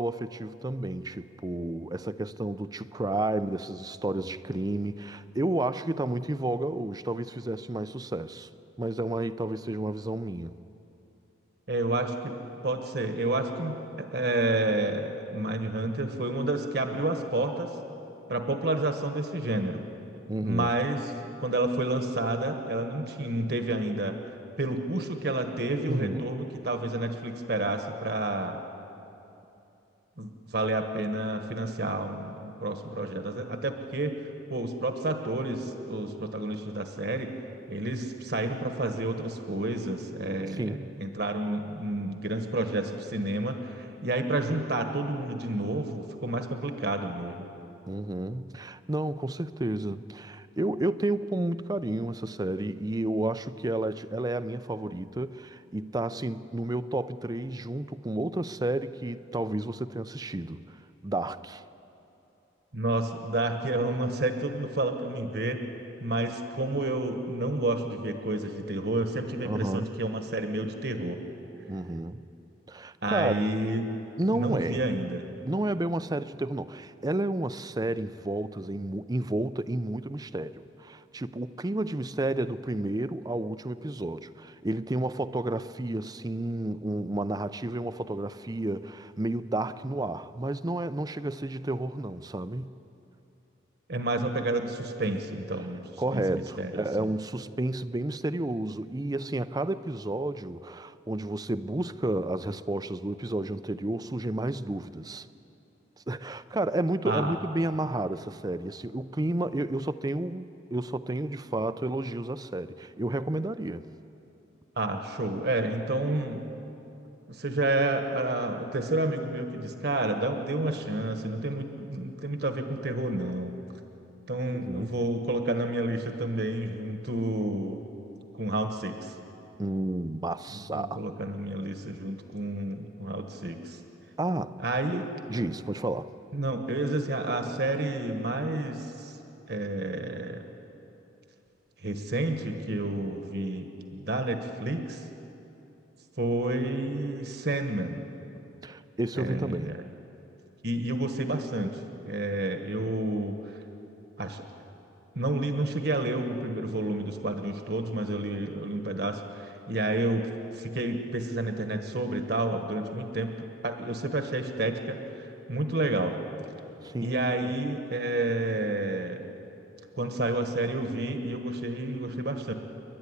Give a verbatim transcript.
afetivo também, tipo, essa questão do true crime, dessas histórias de crime, eu acho que tá muito em voga hoje, talvez fizesse mais sucesso, mas é uma, aí talvez seja uma visão minha. É, eu acho que pode ser, eu acho que é, Mindhunter foi uma das que abriu as portas para a popularização desse gênero, uhum. mas quando ela foi lançada, ela não tinha, não teve ainda, pelo custo que ela teve, uhum. o retorno que talvez a Netflix esperasse para valer a pena financiar o próximo projeto, até porque pô, os próprios atores, os protagonistas da série, eles saíram para fazer outras coisas, é, entraram em grandes projetos de cinema, e aí para juntar todo mundo de novo ficou mais complicado mesmo. Uhum. Não, com certeza. Eu, eu tenho com muito carinho essa série e eu acho que ela, ela é a minha favorita e tá assim no meu top três junto com outra série que talvez você tenha assistido, Dark. Nossa, Dark é uma série que todo mundo fala pra mim ver, mas como eu não gosto de ver coisas de terror, eu sempre tive a impressão uhum. de que é uma série meio de terror. Uhum. Cara, aí não, não é. vi ainda. Não é bem uma série de terror, não. Ela é uma série envolta em, envolta em muito mistério. Tipo, o clima de mistério é do primeiro ao último episódio. Ele tem uma fotografia, assim, um, uma narrativa e uma fotografia meio dark no ar. Mas não, é, não chega a ser de terror, não, sabe? É mais uma pegada de suspense, então. Suspense Correto. Mistério, assim. É, é um suspense bem misterioso. E, assim, a cada episódio, onde você busca as respostas do episódio anterior, surgem mais dúvidas. Cara, é muito, ah. é muito bem amarrada essa série. Assim, o clima, eu, eu só tenho, eu só tenho de fato elogios à série. Eu recomendaria. Ah, show. É, então você já é a, o terceiro amigo meu que diz, cara, dá, dê uma chance, não tem, muito, não tem muito a ver com terror, não. Então uhum. vou colocar na minha lista também junto com Round six. Hum, massa. Vou colocar na minha lista junto com o Round six. Ah, aí, diz, pode falar. Não, eu ia dizer assim, a, a série mais é, recente que eu vi da Netflix foi Sandman. Esse eu vi é, também. E, e eu gostei bastante. É, eu acho, não li, não cheguei a ler o primeiro volume dos quadrinhos todos, mas eu li, eu li um pedaço. E aí eu fiquei pesquisando na internet sobre e tal, durante muito tempo. Eu sempre achei a estética muito legal. Sim. E aí, é... quando saiu a série eu vi e eu gostei, gostei bastante.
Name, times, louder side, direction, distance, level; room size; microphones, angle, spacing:
voice 1, 0.0-8.5 8.8-10.6 20.3-20.7 25.8-26.2 40.5-41.0 47.9-60.6 61.0-61.6 69.4-69.9 71.7-72.2 72.7-73.3 74.2-74.8 75.4-92.7 95.6-95.7 96.0-105.3 106.1-113.8 124.5-124.9 129.6-131.0 134.2-134.6 134.9-135.0 135.3-136.1 148.6-149.7 158.5-158.6 166.8-167.5, right 1 dB, 20° right, 0.5 m, -31 dB
voice 2, 11.7-12.3 12.6-17.7 18.3-19.8 20.4-21.1 21.4-24.1 24.6-28.6 30.2-34.2 34.5-37.3 37.7-40.7 41.0-47.5 62.7-65.6 66.0-71.2 73.0-73.9 74.3-75.2 93.9-95.8 96.1-97.1 107.1-107.3 114.8-116.4 117.3-123.5 124.3-127.8 128.3-129.1 130.5-133.8 134.6-135.1 136.3-139.2 139.5-140.4 141.8-145.0 146.2-148.0 149.2-149.8 150.6-153.6 154.2-154.4 155.1-163.4 163.6-166.2 167.0-169.3 170.0-172.5, right 2 dB, 60° right, 1.4 m, -30 dB
29.5 x 12.0 x 9.8 m
head